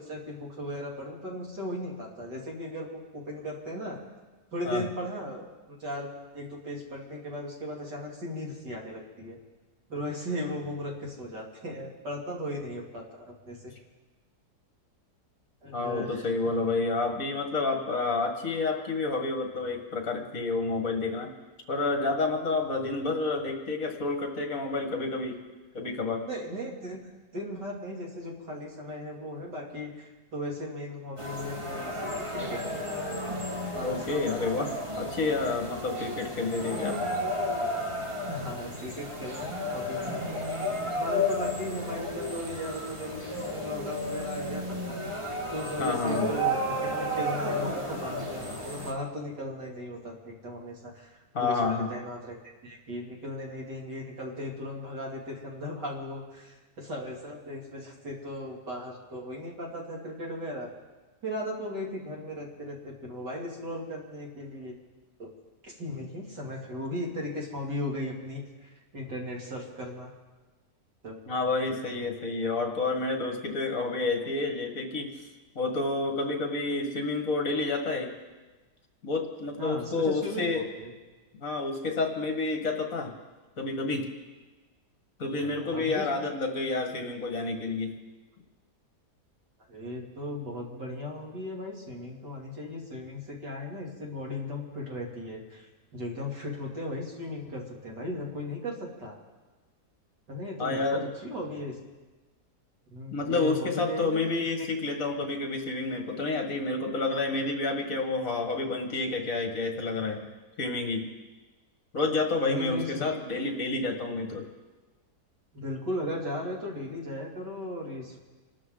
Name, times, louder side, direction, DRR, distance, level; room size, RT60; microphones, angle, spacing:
voice 1, 0.0-4.0 4.5-9.4 9.9-13.7 15.6-16.6 26.3-27.0 27.3-33.0 33.7-34.3 38.3-40.4 40.9-45.0 45.5-51.1 51.4-52.4 52.6-60.7 61.2-64.8 65.2-65.3 65.6-70.1 71.0-71.2 79.6-80.9 85.3-86.1 89.7-99.2 100.3-101.8 102.9-104.2 104.6-104.7 105.2-105.3 112.4-113.2 115.5-118.2, left 1 dB, 80° right, -2 dB, 3.4 m, -37 dB
voice 2, 15.7-21.3 21.7-25.4 25.7-26.2 33.8-37.0 45.8-46.3 51.3-51.9 71.3-75.1 75.6-78.1 79.0-80.6 81.4-83.1 83.6-84.1 85.2-87.9 100.6-101.0 103.1-110.3 110.6-111.1 111.9-114.4, left 3 dB, 50° left, 3 dB, 2.1 m, -29 dB
sound 1, 31.2-48.9, left 1 dB, 20° right, 1.8 m, -33 dB
27.0 x 12.5 x 3.9 m, 1.2 s
omnidirectional pair, 1.8 m